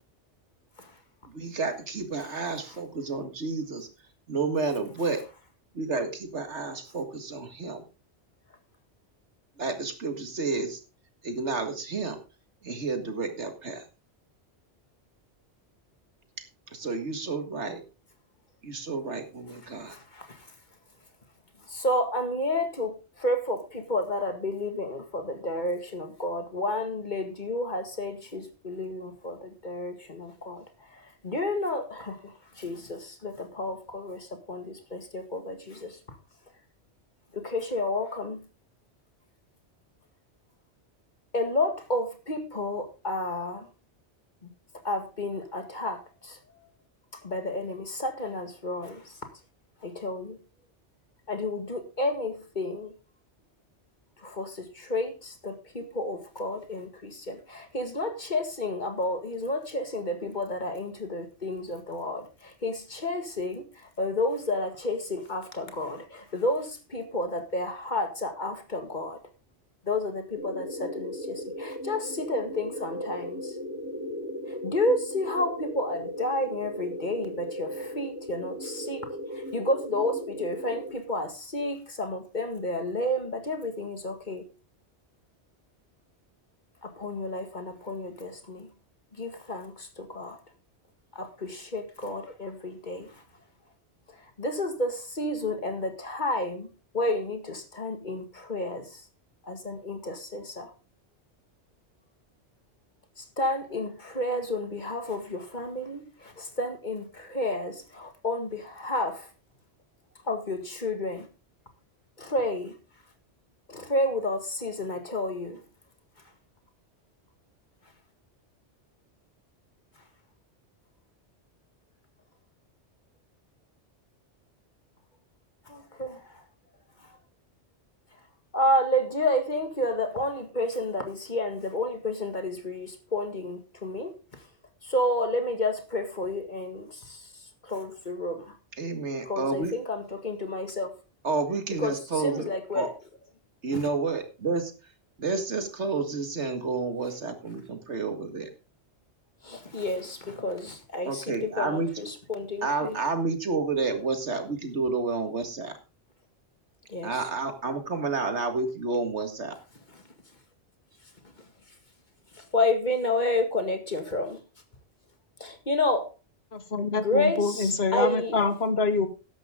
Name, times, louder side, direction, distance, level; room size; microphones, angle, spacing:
voice 1, 1.3-3.9 4.3-5.2 5.7-7.8 9.6-10.8 11.2-12.2 12.6-13.8 16.7-17.8 18.6-20.0 138.8-139.7 141.2-142.5 142.7-142.9 143.6-144.7 145.2-148.5 151.1-151.9 152.6-155.7 157.0-159.6, right 3 dB, 80° right, 2.2 m, -30 dB
voice 2, 19.9-20.5 21.6-36.2 37.3-38.4 41.3-43.7 44.8-46.4 47.2-49.2 49.8-50.4 51.3-52.9 54.2-69.2 69.8-73.6 74.5-84.4 86.8-88.7 89.1-90.4 91.2-93.2 94.1-96.7 96.9-99.0 99.4-100.7 103.2-109.3 110.2-111.3 112.2-112.8 113.7-115.6 125.7-126.5 127.0-127.2 128.5-134.4 134.8-138.6 139.3-140.9 141.8-142.9 143.7-143.9 149.4-153.0 156.9-157.3 159.9-160.0 161.4-161.5 162.3-164.4 165.4-166.1 166.9-168.4, left 1 dB, 40° left, 2.1 m, -31 dB
sound 1, 70.4-80.9, equal, 15° right, 2.3 m, -37 dB
voice 3, 166.5-169.1, left 4 dB, 65° left, 1.4 m, -26 dB
14.0 x 10.5 x 3.7 m
omnidirectional pair, 1.2 m